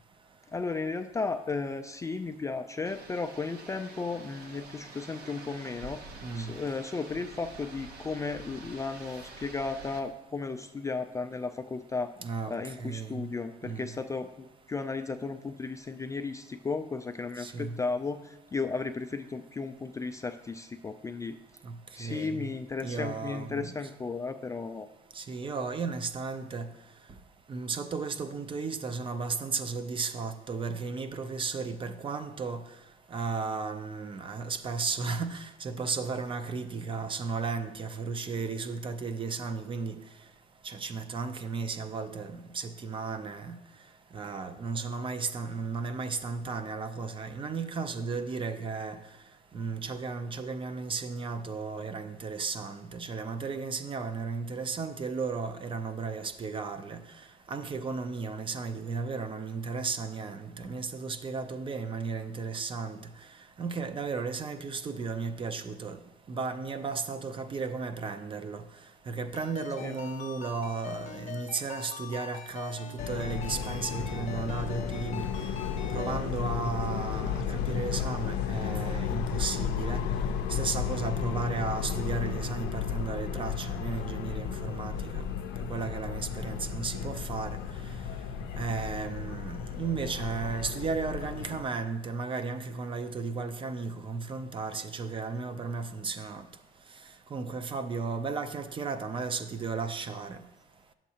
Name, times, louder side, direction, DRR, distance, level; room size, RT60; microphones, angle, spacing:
voice 1, 0.5-6.0 6.3-12.1 12.5-21.4 21.9-24.9 69.8-69.9, left 4 dB, 20° left, 6 dB, 0.3 m, -34 dB
sound 1, 2.8-10.0, right 2 dB, 70° right, 1.0 m, -47 dB
voice 2, 6.2-6.5 12.2-13.3 13.6-13.9 17.4-17.8 21.6-21.7 22.0-22.5 22.8-23.7 25.2-26.7 27.5-32.6 33.1-40.0 40.6-43.5 44.1-49.0 49.5-57.0 57.5-63.0 63.6-66.0 66.3-68.6 69.1-75.3 75.9-80.0 80.5-85.2 85.7-87.6 88.5-96.5 97.3-100.4, right 4 dB, 30° right, 9 dB, 0.5 m, -34 dB
Ringtone, 69.3-76.2, left 8 dB, 45° left, 0.9 m, -43 dB
sound 2, 73.0-91.6, left 8 dB, 90° left, 0.5 m, -33 dB
9.8 x 7.2 x 2.8 m, 0.98 s
cardioid pair, 110°, 17 cm